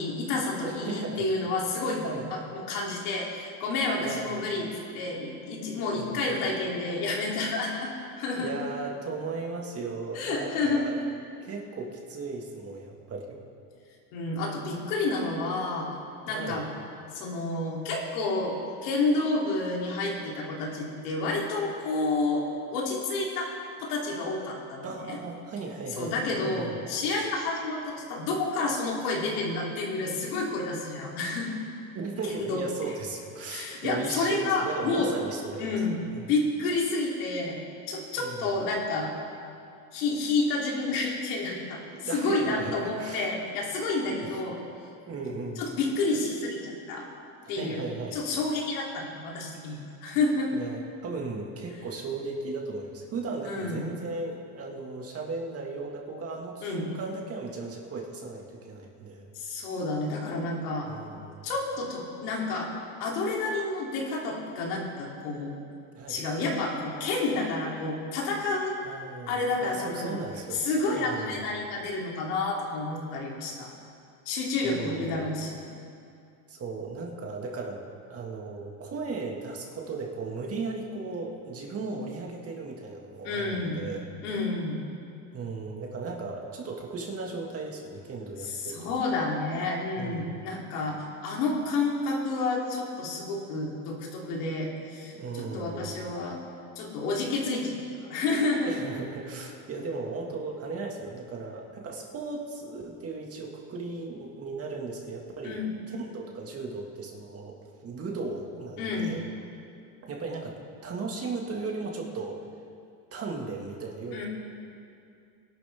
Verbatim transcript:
痛さと意味っていうのはすごい感じて、ごめん私もう無理っつって一もう一回の体験でやめた。いやー、と思いますよ。なんか、結構きついですもん、やっぱり。うん、あとびっくりなのは、なんはい。か、その、結構、剣道部に入ってた子たちって、割とこう、落ち着いた子たちが多かったのね。ああ、はいはいそう、はい。だけど、試合が始まった途端、どこからその声出てんだっていうぐらいすごい声出すじゃん。剣いや、道部って。そうですよ。いや、いや、一緒です。だそれがからまさにもう、うそれです。ん、うん。びっくりすぎて、ちょ、ちょっとうん。なんか、ひ、引いた自分がいて、なんか、すごいなと思って、いや、すごいんだけど、うんうん。ちょっとびっくりしすぎちゃったってはいはいいう、ちょっとはい。衝撃だったのね、私的には。いや、多分結構衝撃だと思います。普段うなんか全ん、然、あの、喋んないような子が、あの瞬うん。間だけはめちゃめちゃ声出さないといけないんで。そうだね。だからなんか、うん。ちょっとと、なんか、アドレナリンの出方がなんかこう、はい。違う。やっぱこう、剣だからこう、戦う、あれだからああ、多分、そうなんですよ。すごいアドレうん。ナリンが出るのかなとか思ったりもした。集中力もいるだろうし。そう、なんか、だから、あの、声出すことで、こう、無理やりこう、自分を盛り上げてるみたいなのうもあるんん、で、うん。うん、だからなんか、ちょっと特殊な状態ですよね、剣道やってると。そうだね。うん。うん、なんか、あの感覚はちょっとすごく独特で、うちょっと私ん。は、ちょっとおじけついちゃった。いや、でも本当、あれなんですよ。だから、なんかスポーツっていう一応くくりになるんですけど、やっぱりうん、剣道とか柔道ってその武道なうん、んで、やっぱりなんか楽しむというよりもちょっと鍛錬みたいな、いわゆるうん。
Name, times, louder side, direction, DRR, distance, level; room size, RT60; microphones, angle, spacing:
voice 1, 0.0-4.7 4.9-7.9 8.2-8.5 10.1-10.8 14.1-15.9 16.3-16.7 17.1-23.5 23.8-25.2 26.0-31.5 32.5-32.9 33.5-35.1 35.6-36.0 36.3-39.1 39.9-44.6 45.6-47.1 47.5-47.8 48.1-50.5 53.4-53.8 56.6-56.8 59.3-60.9 61.4-62.7 63.0-65.5 66.1-68.8 69.3-70.2 70.5-73.7 74.3-75.7 83.2-83.8 84.2-84.9 88.4-96.4 96.8-97.7 98.1-98.7 105.4-105.7 108.8-109.1 114.1-114.3, left 3 dB, 80° left, -2 dB, 3.4 m, -30 dB
voice 2, 0.6-1.3 2.0-2.3 3.9-4.5 6.0-6.3 8.3-11.0 11.4-13.4 16.3-16.6 24.8-26.7 31.9-35.8 36.1-36.3 38.2-38.5 42.0-43.3 45.1-45.6 47.6-48.2 50.5-59.3 60.9-61.5 65.9-66.2 68.9-70.6 70.9-71.4 74.6-75.3 76.5-77.8 78.1-84.1 85.3-88.9 90.0-90.5 95.1-96.0 98.7-105.6 105.9-107.6 107.8-109.2 110.1-112.4 113.1-114.2, right 3 dB, 30° right, 0 dB, 2.1 m, -36 dB
22.0 x 11.5 x 3.7 m, 2.4 s
supercardioid pair, 125°, 45 cm